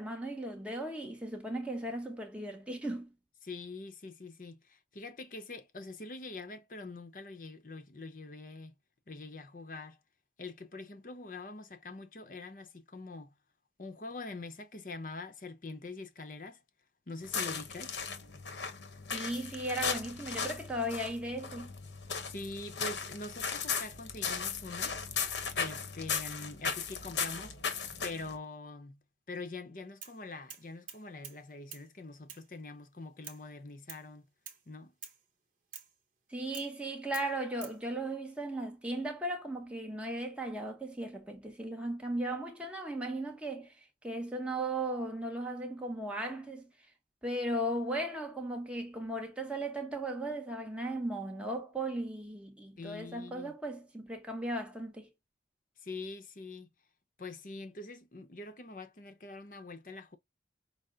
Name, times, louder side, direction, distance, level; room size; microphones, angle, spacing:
voice 1, 0.0-3.1 19.1-21.7 36.3-43.7 44.0-46.7 47.2-55.1, right 1 dB, 5° right, 0.9 m, -36 dB
voice 2, 3.4-8.7 9.1-10.0 10.4-13.3 13.8-16.6 17.1-18.0 22.2-25.0 25.5-27.6 28.0-29.0 29.3-34.3 34.7-34.9 52.8-53.5 55.8-56.7 57.2-60.2, left 3 dB, 50° left, 0.7 m, -44 dB
sound 1, 17.2-28.4, left 6 dB, 90° left, 1.0 m, -37 dB
sound 2, 30.0-30.2 30.5-31.4 31.7-31.9 32.3-32.5 33.2-33.5 33.9-34.1 34.5-34.6 35.0-35.2 35.7-35.9 36.5-36.7 37.1-37.8, right 8 dB, 45° right, 0.9 m, -47 dB
5.6 x 2.0 x 3.6 m
head